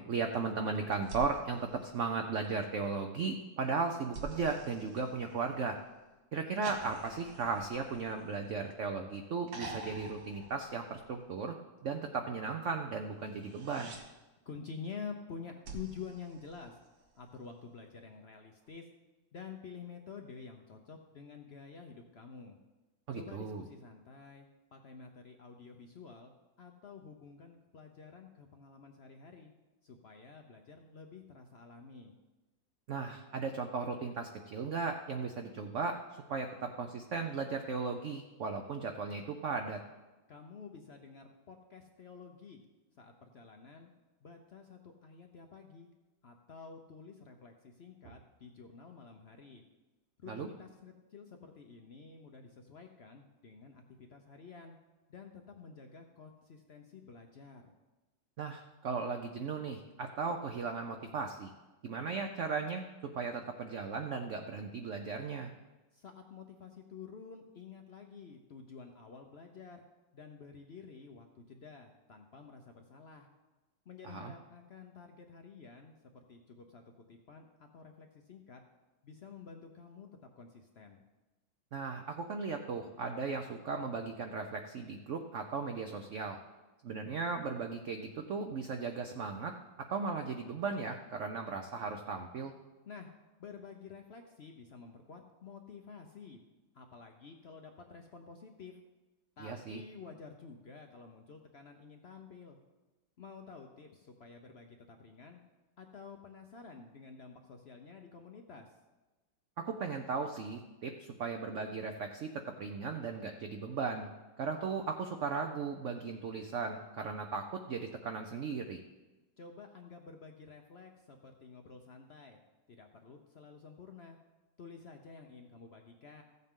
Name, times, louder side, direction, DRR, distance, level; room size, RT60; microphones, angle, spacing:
voice 1, 0.0-5.8 6.3-11.6 11.8-14.0 23.1-23.6 32.9-39.8 50.3-50.5 58.4-61.5 61.8-65.5 74.0-74.3 81.7-86.4 86.8-89.5 89.9-92.5 99.4-99.8 109.6-114.1 114.4-118.8, right 4 dB, 65° right, 5 dB, 0.7 m, -36 dB
sound 1, 1.0-2.6 4.1-5.8 6.6-8.9 9.5-11.3 13.3-14.1 15.6-17.1 18.7-18.8, right 2 dB, 85° right, 2.0 m, -48 dB
voice 2, 14.5-16.8 17.1-18.9 19.3-22.6 23.1-29.5 29.8-32.2 40.3-42.6 43.0-43.9 44.2-45.9 46.2-49.6 50.2-54.8 55.1-57.7 65.9-69.8 70.1-73.3 73.9-76.8 77.1-78.6 79.0-80.1 80.4-81.0 92.9-93.1 93.4-96.4 96.7-98.8 99.4-102.6 103.2-105.4 105.8-108.7 119.4-122.4 122.7-124.2 124.6-126.2, left 5 dB, 70° left, 4 dB, 0.6 m, -50 dB
14.5 x 7.9 x 3.7 m, 1.1 s
omnidirectional pair, 2.0 m